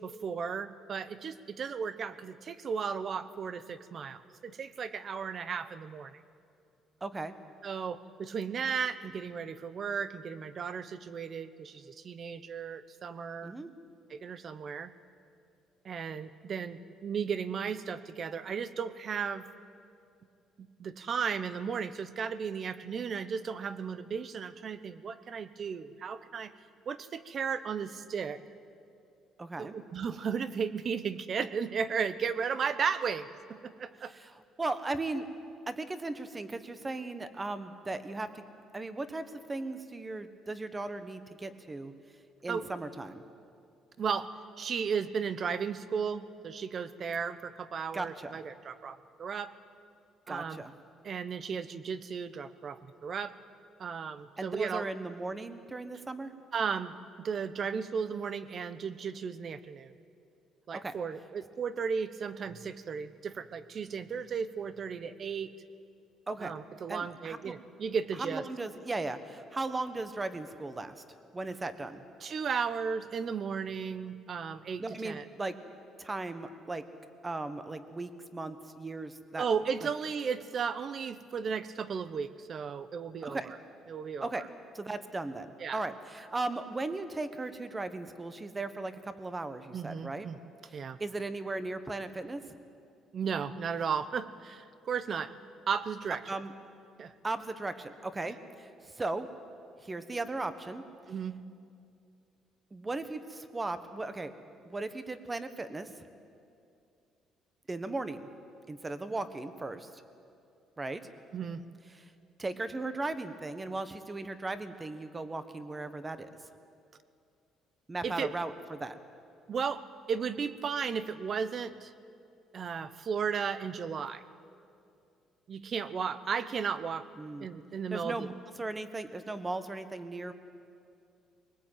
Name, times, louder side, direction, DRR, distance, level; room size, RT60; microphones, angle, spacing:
voice 1, 0.0-6.2 7.6-13.5 14.1-14.9 15.8-19.5 20.6-26.5 26.9-28.4 29.6-34.1 42.5-42.7 44.0-44.3 44.6-49.5 50.3-50.6 51.0-53.3 53.8-54.8 56.5-59.9 60.7-65.5 66.4-68.4 72.2-75.3 79.4-83.6 83.9-84.5 85.6-85.8 89.7-90.4 90.7-91.0 93.1-95.3 95.7-96.2 97.0-97.1 101.1-101.4 111.3-111.6 118.0-118.3 119.5-121.9 122.5-124.2 125.5-127.0 127.4-128.3, right 6 dB, 45° right, 14 dB, 0.9 m, -35 dB
voice 2, 7.0-7.3 13.4-13.7 29.4-29.8 34.0-35.3 35.7-38.4 38.7-41.9 42.4-43.2 47.9-48.4 50.3-50.7 54.4-56.3 60.7-60.9 66.3-66.5 66.9-67.6 68.2-71.0 71.3-72.0 74.8-75.6 76.0-76.8 77.2-79.5 79.8-79.9 83.2-83.5 84.2-84.4 84.7-90.3 91.0-92.5 96.3-96.5 97.2-99.3 99.8-100.8 102.7-104.3 104.6-105.9 107.7-108.3 108.7-110.0 110.8-111.1 111.9-112.1 112.4-116.3 117.9-119.0 127.2-127.5 127.9-128.3 128.6-130.3, right 2 dB, 20° right, 11 dB, 1.3 m, -37 dB
22.5 x 19.5 x 9.0 m, 2.5 s
cardioid pair, 120°, 0 cm